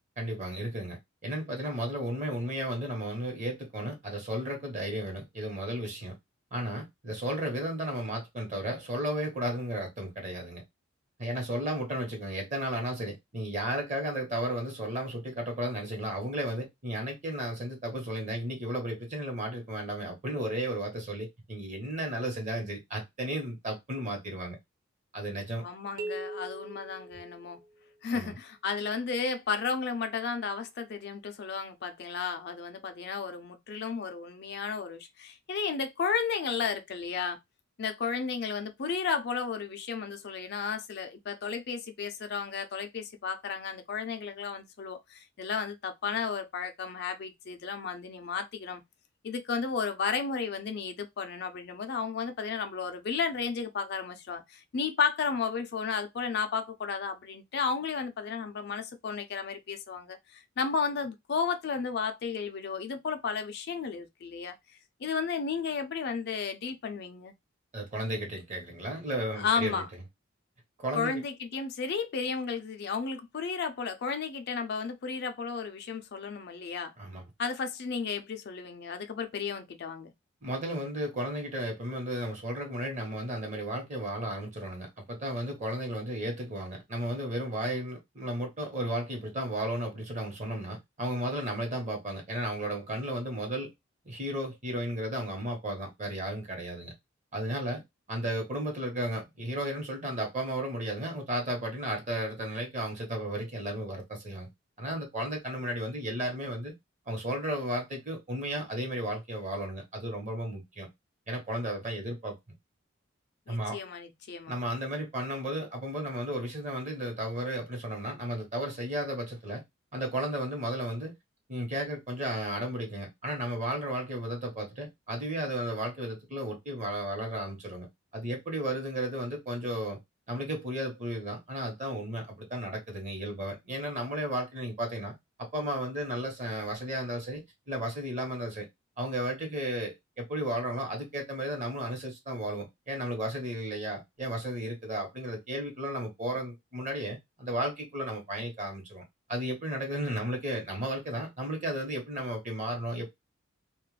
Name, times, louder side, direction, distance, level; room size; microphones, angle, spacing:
voice 1, 0.2-1.0 1.2-6.1 6.5-10.6 11.2-24.6 25.1-25.6 28.1-28.3 67.7-69.8 70.8-71.2 77.0-77.3 80.4-93.7 94.0-96.9 97.3-97.8 98.1-104.5 104.8-106.7 107.1-110.9 111.3-112.4 113.5-113.8 114.5-119.6 119.9-121.1 121.5-127.9 128.1-130.0 130.3-135.1 135.4-137.4 137.7-138.7 139.0-149.0 149.3-153.1, right 1 dB, 40° right, 1.0 m, -34 dB
voice 2, 25.6-27.6 28.0-37.4 37.8-48.8 49.2-64.5 65.0-67.3 69.3-69.9 70.9-76.9 77.4-80.1 113.5-114.5, left 5 dB, 60° left, 0.4 m, -33 dB
sound 1, 26.0-27.9, right 2 dB, 90° right, 0.6 m, -40 dB
2.4 x 2.1 x 3.1 m
head